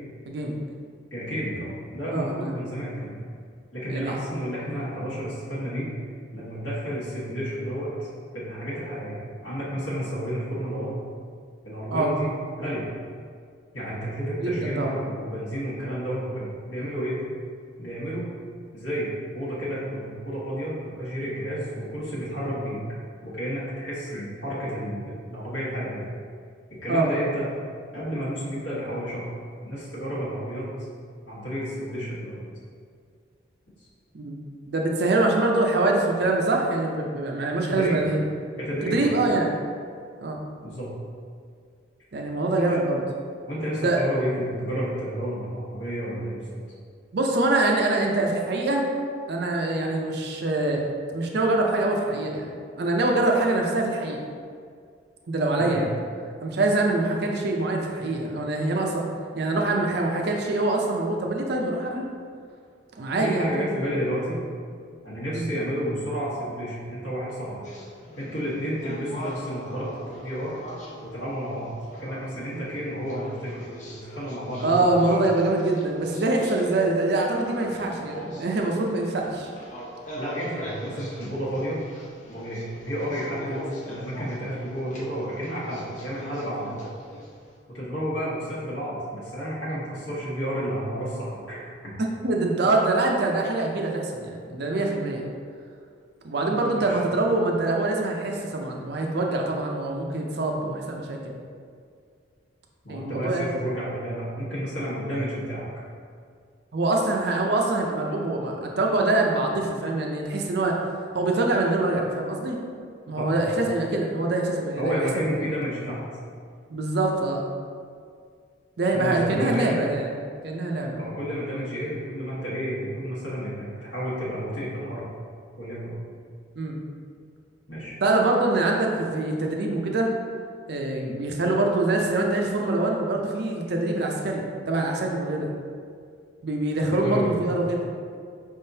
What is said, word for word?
جامد. جامد اه، ده اه موجود من زمان كمان. لكن اللي انا يعني حاسس انه اللي احنا كبشر استفدنا بيه لما ندخل السيميوليشن دوت في الحاجات الحقيقيه. عندك مثلا سواقين الفورمولا واحد، العربيات اه دي غاليه، يعني تكلفه جدا تشغيل طبعا. وبنزين والكلام دوت مهم. بيعملوا ايه؟ بيعملوا زي اوضه كده، اوضه فاضيه ما فيهاش غير الجهاز وكرسي بيتحرك بايدك، وكانك بتحس بحركه ال- العربيه الحقيقيه. الكلام اه ده امتى؟ قبل ما الموسم يبدا بحوالي شهر، الناس تجرب العربيات عن طريق السيميوليشن دوت. ده بتسهله عشان برضه الحوادث والكلام ده صح؟ يعني ب- ب- ما يعملوش حاجه زي تدريب، دي. كتدريب تدريب اه. اه يعني. اه بالظبط. يعني الموضوع ده جامد برضه. وانت نفسك ده تجرب ايه في تجرب الطيران او العربيه ولا ايه بالظبط؟ بص هو انا يعني انا انت في الحقيقه انا يعني مش مش ناوي اجرب حاجه قوي في الحقيقه يعني. انا ناوي اجرب الحاجه نفسها في الحقيقه. ده لو عليا يعني. تمام. انا مش عايز اعمل محاكاة شيء معين في الحقيقه، لو انا هي ناقصه يعني اروح اعمل محا- محاكاة شيء هو اصلا موجود. طب ليه طيب اروح اعمله عادي في يعني. حاجه جت في بالي دلوقتي، انا نفسي يعملوا بسرعه سيميوليشن انت واحد صاحبك، انتوا الاثنين تلبسوا نفس نظارات التي ار وتلعبوا مع بعض، كانك مثلا انت كين وهو اندرتيكر، وتتخانقوا مع بعض اه بالفيديو الموضوع ده شات. يبقى جامد جدا، بس ده هيحصل ازاي؟ ده ده اعتقد دي ما ينفعش يعني المفروض ما ينفعش. لا ينفع، انت مثلا تكون اوضه فاضيه وفي ار يحدد الاماكن بتاعتكم جوه الاوضه وكانها حلبه، يعمل حلبه على الاوضه، وتضربوا بقى بوكسات لبعض، بس اهم حاجه ما تاثرش الفي ار اللي على راس صاحبك. ده انت اه ده لا انت ده حاجه اكيد هتحصل يعني ده مية في المية. وبعدين برضه انت لما ماشي. هتضربه ما انت هو لازم هيحس طبعا وهيتوجع طبعا وممكن يتصاب ويحصل مشاكل. ما هو يعني انت بقى الموضوع السيف يعني بيوجع بالله، ممكن مثلا الدمج بتاعك. هو اصلا هو اصلا هيبقى مرعوب. هو التوجع ده يبقى عاطفي فاهم يعني تحس ان هو هو بيتوجع من غير وجع فاهم قصدي؟ ما هو اه ده احساس يبقى كده هو ده احساس يبقى كده هو يبقى يحصل. كأنه في دمج تحت. بالظبط اه. ده هيبقى خلاص كانها ماشي. لعبه يعني كانها لعبه. اه كل ما الدمج يقل كل ما انت ايه المفروض مثلا انك تحاول تبقى بطيء في الحركه، وليكن. امم ماشي. تعرف برضه ان عندك في التدريب وكده آه، بيخلوا برضه زي زي ما انت قايل في فورمولا واحد برضه في التدريب العسكري تبع العساكر وكده بي- بيدخلوهم برضه في بيقولوا ار وكده.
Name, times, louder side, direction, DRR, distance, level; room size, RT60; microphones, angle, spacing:
voice 1, 0.3-0.6 2.1-2.5 3.9-4.1 11.9-12.1 14.4-14.9 26.9-27.1 34.1-34.4 34.7-38.2 38.8-39.5 40.2-40.4 42.1-43.0 43.8-44.0 47.1-48.9 49.3-50.8 51.1-54.2 55.3-55.9 56.4-59.0 59.4-62.0 63.0-63.7 65.3-65.5 72.5-72.7 74.6-79.5 92.0-95.2 96.2-101.2 102.9-103.5 106.7-110.8 111.1-112.6 113.1-115.1 115.3-115.4 116.7-117.4 118.8-120.1 120.4-121.1 126.6-126.8 128.0-130.1 130.7-135.5 136.4-138.1, right 2 dB, 55° right, 1 dB, 0.5 m, -24 dB
voice 2, 1.1-3.2 3.7-5.9 6.3-8.1 8.3-11.0 11.6-12.3 12.6-12.8 13.7-17.2 17.8-18.3 18.7-22.8 23.2-26.1 26.8-27.5 27.9-29.3 29.6-30.7 31.3-32.4 37.7-38.0 38.6-39.1 40.6-40.9 42.7-42.8 43.5-46.6 55.6-55.8 63.2-64.4 65.0-67.7 68.2-70.5 71.0-71.7 72.0-75.0 80.1-81.8 82.3-86.9 87.7-91.9 96.8-97.0 102.8-105.7 113.2-113.6 114.8-116.0 118.9-119.9 120.9-125.0 125.6-125.8 127.7-128.0 136.9-137.3, equal, 75° left, -9 dB, 1.3 m, -31 dB
sound 1, 67.6-87.6, equal, 40° left, 0.7 m, -42 dB
5.2 x 3.6 x 2.7 m, 2.1 s
head